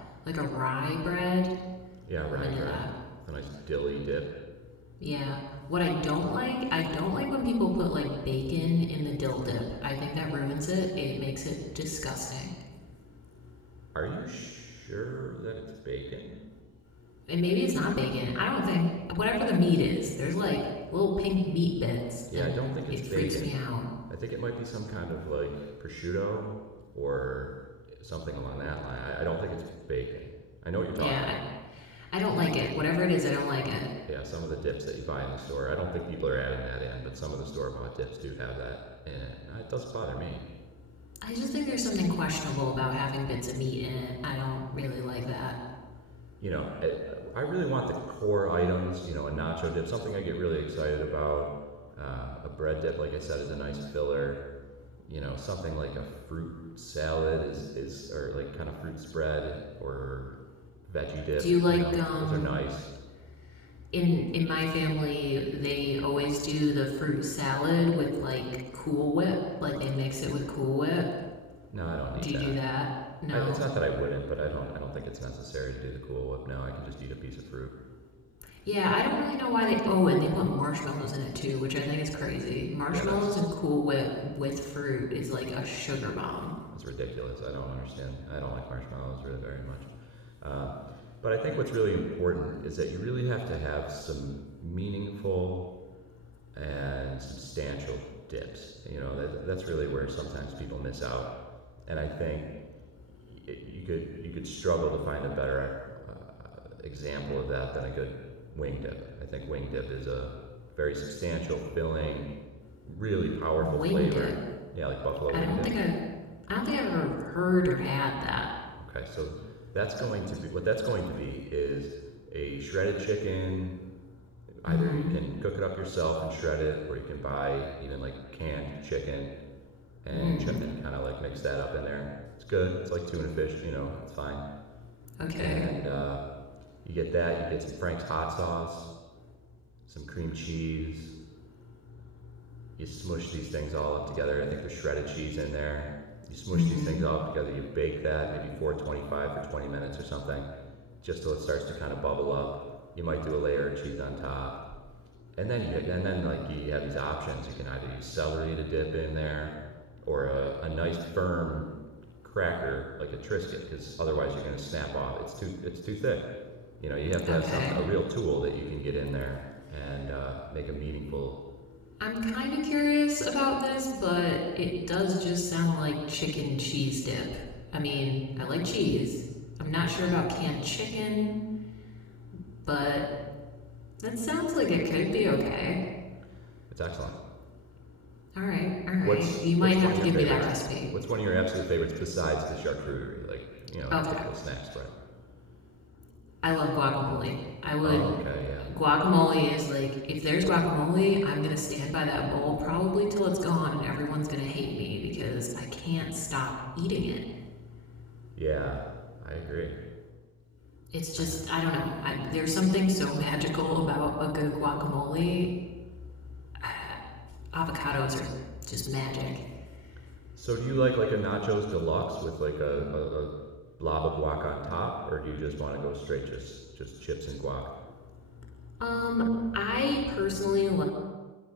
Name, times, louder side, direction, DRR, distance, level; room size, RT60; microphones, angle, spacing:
voice 1, 0.3-1.5 2.3-2.9 5.0-5.4 5.7-12.5 17.3-20.6 20.9-22.0 22.3-23.8 31.0-31.3 32.0-33.9 41.2-45.5 61.4-62.5 63.9-68.4 68.7-71.0 72.2-72.9 73.2-73.6 78.7-86.5 113.6-114.4 115.3-116.0 116.5-118.5 124.7-125.1 130.1-130.6 135.1-135.7 146.5-147.0 167.3-167.8 172.0-177.4 177.7-179.2 179.6-181.3 182.7-183.0 184.0-185.8 188.3-190.9 193.9-194.2 196.4-197.4 197.6-198.1 198.6-207.2 210.9-215.5 216.6-217.0 217.5-218.2 218.7-219.3 228.8-229.3 229.5-230.8, left 3 dB, 35° left, 2 dB, 6.3 m, -28 dB
voice 2, 2.1-2.8 3.3-4.3 13.9-16.3 22.3-23.5 24.1-26.6 26.9-27.5 27.9-30.3 30.6-31.4 34.1-38.8 39.1-40.4 46.4-51.5 51.9-54.4 55.1-56.5 56.8-60.4 60.9-61.9 62.2-62.9 71.7-72.6 73.3-77.7 82.9-83.4 86.8-95.6 96.5-98.0 98.3-101.3 101.9-102.4 103.3-105.8 106.1-106.2 106.8-108.1 108.5-110.3 110.8-112.3 112.9-114.3 114.7-115.7 118.9-121.9 122.3-123.7 124.6-129.3 130.0-132.1 132.5-134.4 135.4-136.2 136.8-138.9 139.9-141.1 142.8-145.9 146.3-150.5 151.0-152.5 153.0-154.5 155.4-159.5 160.1-161.7 162.2-166.2 166.8-171.4 186.8-187.1 189.0-190.4 190.9-194.0 194.3-194.9 197.8-198.7 208.4-209.8 211.2-211.4 220.4-223.3 223.8-227.6, right 3 dB, 30° right, 6 dB, 4.6 m, -32 dB
29.0 x 23.0 x 7.3 m, 1.3 s
supercardioid pair, 70°, 42 cm